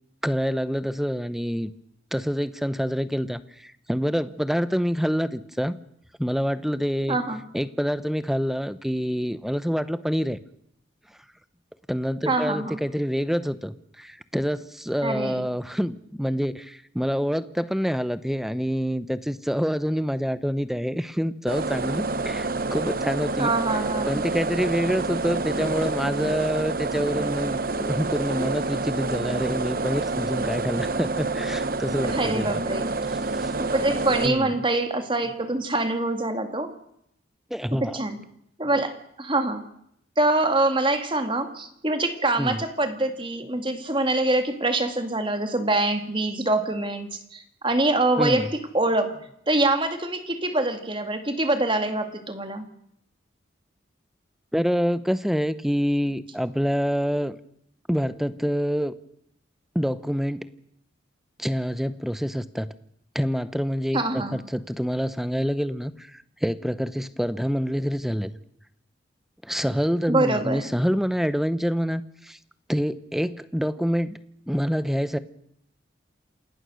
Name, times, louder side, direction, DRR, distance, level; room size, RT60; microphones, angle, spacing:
voice 1, 0.2-1.7 2.1-5.8 6.2-7.2 7.5-10.4 11.9-23.5 24.1-32.5 33.3-33.5 34.2-34.5 37.5-38.0 42.4-42.6 48.2-48.5 54.5-57.4 57.9-58.9 59.7-60.5 61.4-62.7 63.1-68.3 69.4-72.4 72.7-74.2 74.5-75.2, equal, ahead, 14 dB, 0.8 m, -26 dB
voice 2, 7.1-7.4 12.3-12.8 15.0-15.5 23.4-24.2 32.1-32.9 33.6-36.7 37.8-38.2 38.6-38.9 39.2-39.7 40.2-52.7 63.9-64.4 70.1-70.6, right 2 dB, 25° right, 7 dB, 2.3 m, -25 dB
sound 1, 21.5-34.3, right 3 dB, 50° right, 0.9 m, -28 dB
27.5 x 18.0 x 6.4 m, 0.73 s
head